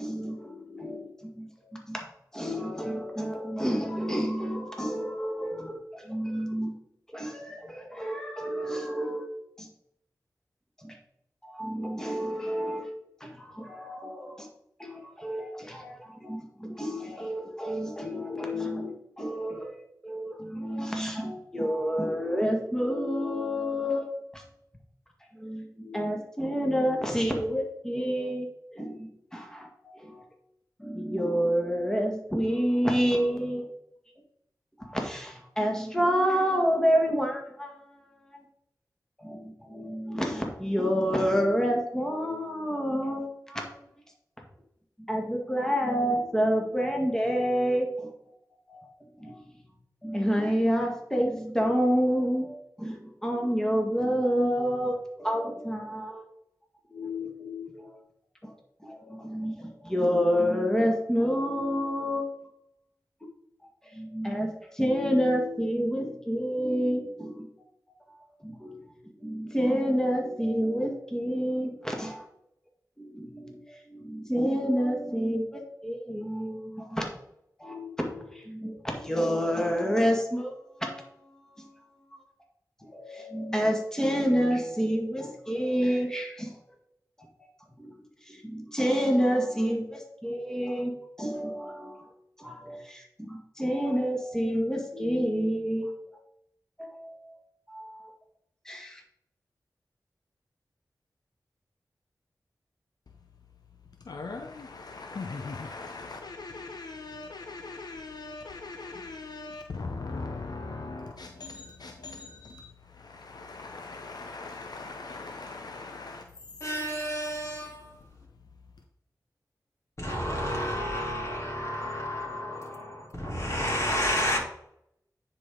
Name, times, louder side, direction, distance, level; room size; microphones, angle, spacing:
voice 1, 0.0-2.0 2.3-6.7 7.1-9.3 9.6-9.7 10.8-11.0 11.4-12.9 13.2-14.5 14.8-18.9 19.2-24.4 25.3-28.5 28.7-30.2 30.8-33.7 34.8-38.1 39.2-43.8 45.1-48.1 48.7-48.9 49.2-49.4 50.0-56.2 56.9-58.0 58.4-58.5 58.8-62.3 63.8-67.5 68.4-68.9 69.2-72.2 73.0-77.1 77.6-80.5 80.8-81.7 82.9-86.5 87.8-90.9 91.2-92.1 92.4-96.2 96.8-97.4 97.7-98.1 98.7-99.0, equal, 10° left, 1.9 m, -29 dB
voice 2, 104.1-116.2, left 3 dB, 70° left, 0.7 m, -40 dB
voice 3, 116.6-118.0 120.0-124.4, equal, 45° left, 3.3 m, -31 dB
9.6 x 4.9 x 3.8 m
cardioid pair, 40°, 7 cm